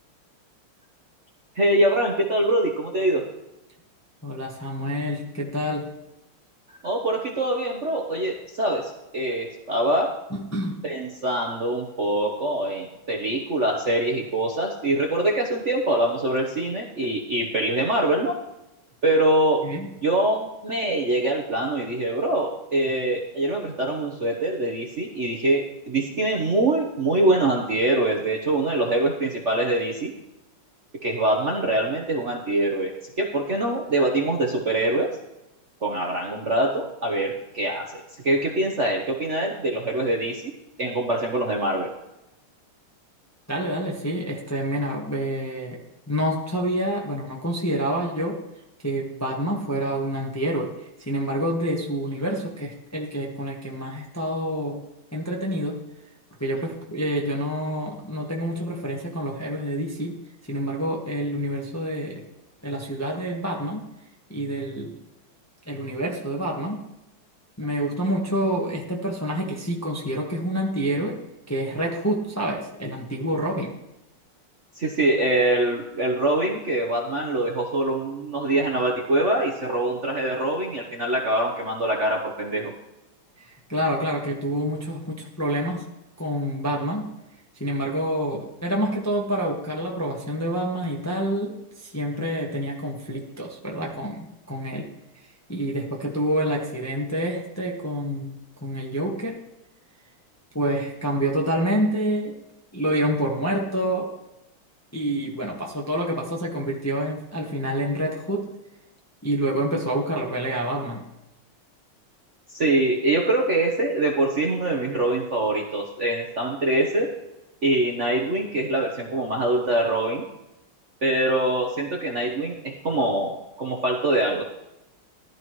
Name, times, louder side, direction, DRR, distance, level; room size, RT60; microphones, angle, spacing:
voice 1, 1.5-3.2 6.8-10.1 10.8-18.4 19.0-19.7 20.0-30.1 31.0-35.1 35.8-37.9 38.2-40.5 40.8-41.9 74.7-82.7 112.5-117.1 117.6-120.2 121.0-124.4, right 1 dB, 40° right, 0 dB, 1.1 m, -24 dB
voice 2, 4.2-5.9 10.3-10.8 19.6-19.9 43.5-45.8 46.1-48.4 48.8-50.7 51.0-54.8 55.1-55.8 56.4-60.2 60.5-62.2 62.6-63.9 64.3-65.0 65.7-66.8 67.6-71.2 71.5-73.7 83.4-85.8 86.2-87.1 87.6-94.9 95.5-99.4 100.5-102.4 102.7-104.1 104.9-108.5 109.2-111.1, right 1 dB, 10° left, -1 dB, 1.1 m, -27 dB
15.0 x 12.0 x 3.1 m, 0.92 s
omnidirectional pair, 2.4 m